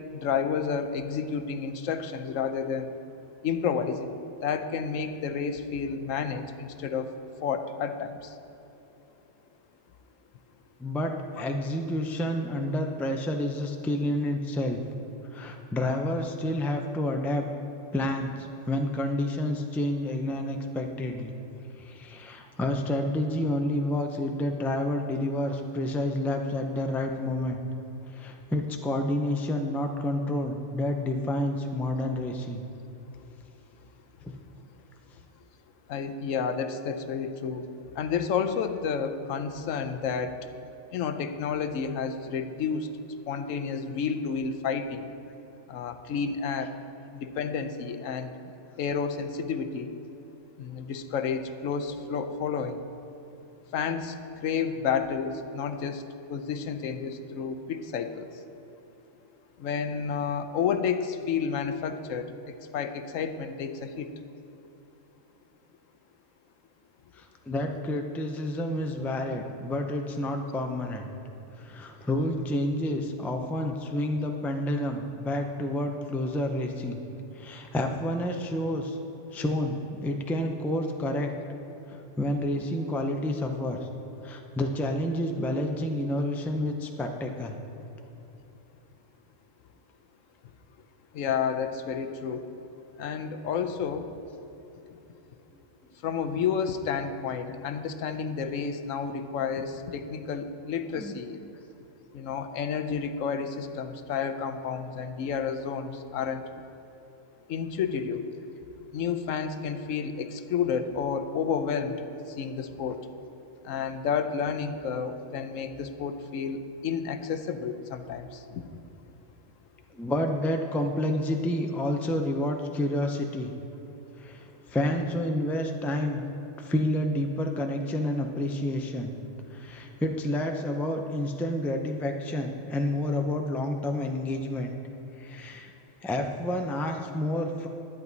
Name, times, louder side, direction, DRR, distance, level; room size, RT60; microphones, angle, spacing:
voice 1, 0.2-2.9 3.4-4.1 4.4-7.1 7.4-8.3 35.9-37.6 37.9-40.4 40.9-42.9 43.3-45.0 45.7-46.7 47.2-48.3 48.8-49.9 50.6-52.8 53.7-54.1 54.4-56.0 56.3-58.2 59.6-62.3 62.7-64.1 91.1-92.4 93.0-94.1 96.0-101.3 102.1-106.4 107.5-108.2 108.9-112.0 112.4-113.0 113.6-118.6, left 6 dB, 90° left, 9 dB, 1.0 m, -30 dB
voice 2, 10.8-14.8 15.3-17.5 17.9-21.3 21.8-27.6 28.1-32.6 34.2-34.4 67.1-71.1 71.5-77.0 77.3-79.0 79.3-81.3 81.9-83.9 84.2-87.6 100.9-101.1 119.9-123.5 124.2-126.2 126.6-129.1 129.5-134.7 135.2-135.7 136.0-137.7, left 1 dB, 5° left, 4 dB, 0.3 m, -29 dB
11.0 x 10.5 x 4.0 m, 3.0 s
omnidirectional pair, 1.3 m